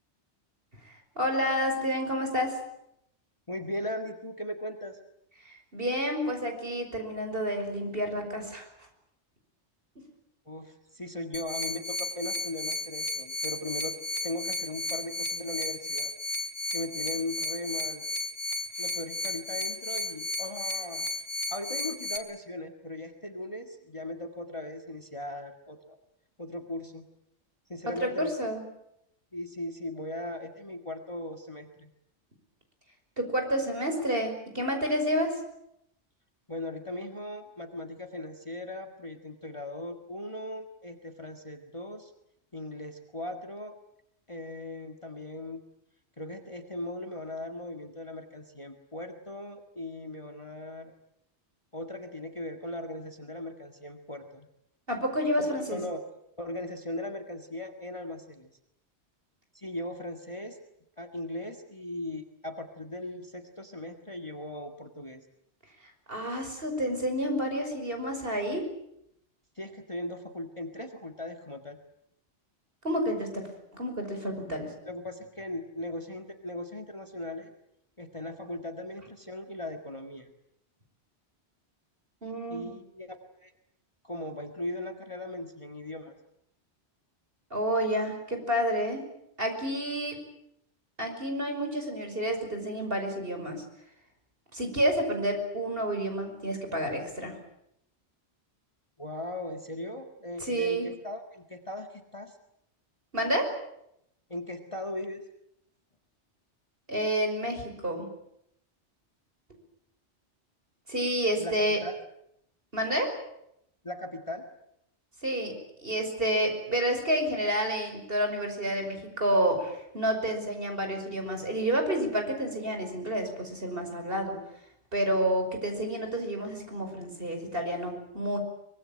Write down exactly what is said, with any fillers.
Hola, Steven, ¿cómo estás? Muy bien, Andy, ¿tú qué me cuentas? Bien, pues aquí terminando de limpiar la casa. Uf, sí soy yo, a mí me toca apenas ponerme a hacer eso, pero primero tengo que hacer un par de cosas de la universidad que me tienen re mal. Lo peor es que ahorita entro y... ¡ah! Ahorita digo que de vacaciones, pero ya este lunes ya me toca otra vez iniciar otro, otro curso. ¿Otro Sinceramente, curso? sí, sí, sí, voy a... Este es mi cuarto semestre. ¿Tu cuarto semestre? ¿Y qué materias llevas? Bueno, ahorita mismo matemática financiera, proyecto integrador uno, este, francés dos, inglés cuatro, eh, también creo que este, este módulo me van a dar movimiento de la mercancía en puerto y me van a dar otra que tiene que ver con la organización de la mercancía en puerto. ¿A poco llevas Oh, no, francés? no, organización de la mercancía en almacenes. Sí, llevo francés, a- inglés y a partir del sexto semestre llevo portugués. Ah, ¿so te enseñan varios idiomas ahí? Sí, es que estoy en, dos facul- en tres facultades como tal. ¿Cómo que en tus, cómo que en tus facultades? Lo que pasa es que en negocios, inter- negocios internacionales está en la Facultad de Administración y la de Economía. Mm, Y aparte, como va incluido en la carrera, me enseñan idiomas. oh, ya, qué padre, ¿eh? Aquí, aquí no hay muchas universidades que te enseñen varios idiomas. Si quieres aprender un nuevo idioma, tienes que pagar extra. Wow, ¿en serio? Eh, ¿de en qué Sí. estado, en qué estado es que estás? ¿Manda? ¿En qué estado vives? En México. Sí, ¿La capital? este, ¿mandé? ¿La capital? Sí, y este, pero es que en general en toda la Universidad de México no te enseñan varios idiomas. El idioma principal que te enseñan es inglés, pues es el más hablado, pero que te enseñen otros idiomas así como francés, italiano, muy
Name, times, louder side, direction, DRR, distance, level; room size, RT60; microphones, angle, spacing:
voice 1, 0.8-2.6 5.4-8.7 28.0-28.6 33.2-35.4 54.9-55.8 66.1-68.7 72.8-73.4 73.7-74.7 82.2-82.7 87.5-89.1 89.4-90.2 91.0-93.6 94.5-97.4 100.4-100.9 103.1-103.5 106.9-108.1 110.9-111.8 112.7-113.1 115.2-124.4 124.9-128.4, equal, 55° right, 5 dB, 5.8 m, -29 dB
voice 2, 3.5-5.0 10.5-13.9 14.2-16.1 16.7-18.1 18.8-21.1 21.5-26.0 26.4-27.1 27.7-28.5 29.3-31.9 36.5-42.1 42.5-43.8 44.3-45.6 46.2-50.9 51.7-54.5 55.7-56.1 56.4-58.5 59.5-60.6 61.0-65.3 69.6-71.8 74.8-77.5 78.0-80.3 82.5-83.5 84.0-86.1 99.0-102.4 104.3-105.2 111.4-112.0 113.8-114.5, left 1 dB, 25° left, 5 dB, 2.0 m, -38 dB
sound 1, 11.3-22.2, left 2 dB, 45° left, 3.2 m, -34 dB
24.5 x 22.5 x 8.8 m, 0.78 s
omnidirectional pair, 1.2 m